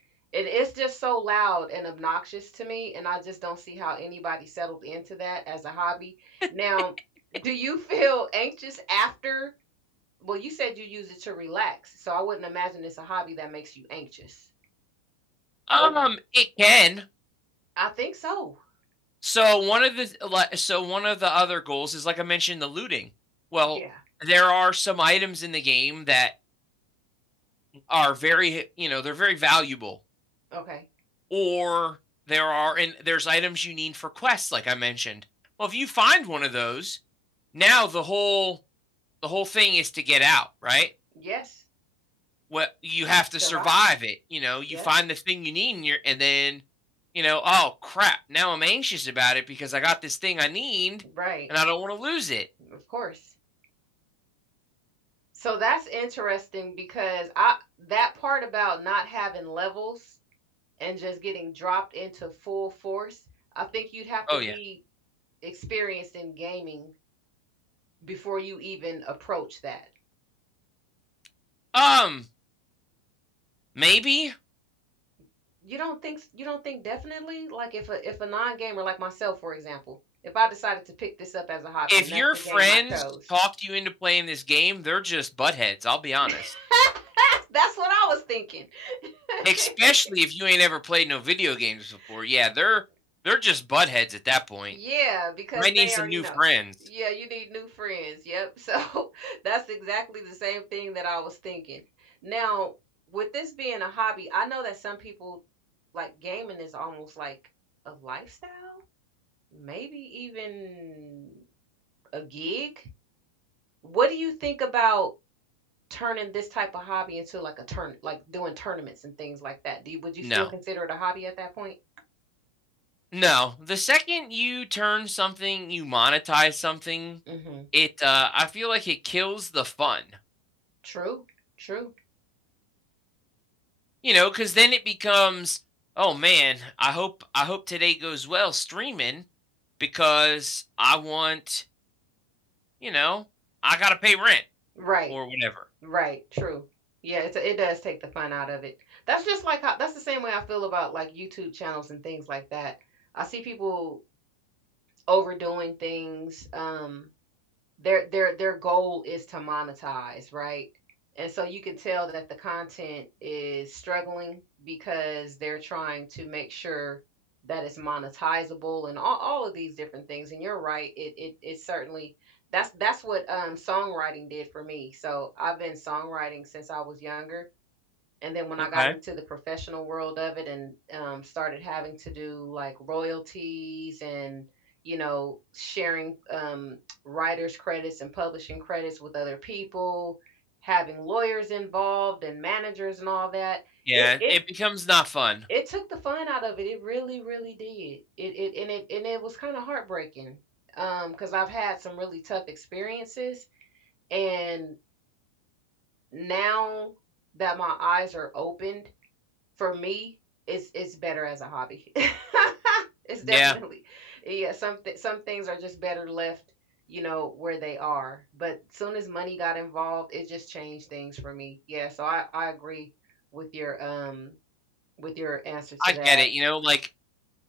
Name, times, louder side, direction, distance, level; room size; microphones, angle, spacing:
voice 1, 0.3-6.9 7.3-9.5 10.2-14.4 15.8-15.9 17.8-18.5 23.7-24.0 30.5-30.8 41.2-41.6 43.4-43.8 44.7-44.9 51.1-51.5 52.9-53.2 55.4-60.0 60.8-63.1 63.6-64.8 65.4-66.9 68.0-69.8 75.6-80.0 80.3-83.2 86.2-89.0 89.3-89.9 92.0-92.3 94.7-96.4 96.9-101.8 102.2-102.7 103.1-105.4 105.9-107.3 107.9-108.8 109.5-111.3 112.1-112.7 113.8-115.1 115.9-121.7 127.3-127.7 130.8-131.2 131.6-131.9 144.8-145.2 145.8-146.6 147.0-152.7 153.1-154.0 155.1-157.1 157.8-160.6 161.2-167.0 167.4-172.1 172.5-177.4 178.2-179.2 179.5-184.4 184.8-186.8 187.0-190.1 190.6-193.6 193.9-194.3 195.5-200.4 200.8-203.4 204.1-204.7 206.1-206.9 207.3-208.8 209.6-210.1 210.5-213.7 214.0-216.4 216.9-222.9 223.3-224.3 225.0-226.3, right 4 dB, 35° right, 0.8 m, -30 dB
voice 2, 15.7-17.0 19.2-23.1 23.5-23.8 24.2-26.3 27.9-30.0 31.3-32.0 32.3-35.2 35.6-37.0 37.5-38.6 39.2-40.9 42.5-46.6 47.1-51.0 51.5-52.5 64.3-64.5 71.7-72.2 73.8-74.3 81.9-83.0 83.3-86.4 89.4-92.8 93.2-94.8 95.6-96.7 120.2-120.5 123.1-127.2 127.7-130.0 134.0-135.6 136.0-139.2 139.8-141.6 142.8-143.2 143.6-144.4 145.1-145.6 178.7-178.9 193.9-195.5 213.3-213.5 225.8-226.8, left 2 dB, 5° left, 0.3 m, -23 dB
2.9 x 2.4 x 2.4 m
figure-of-eight pair, 90°, 0 cm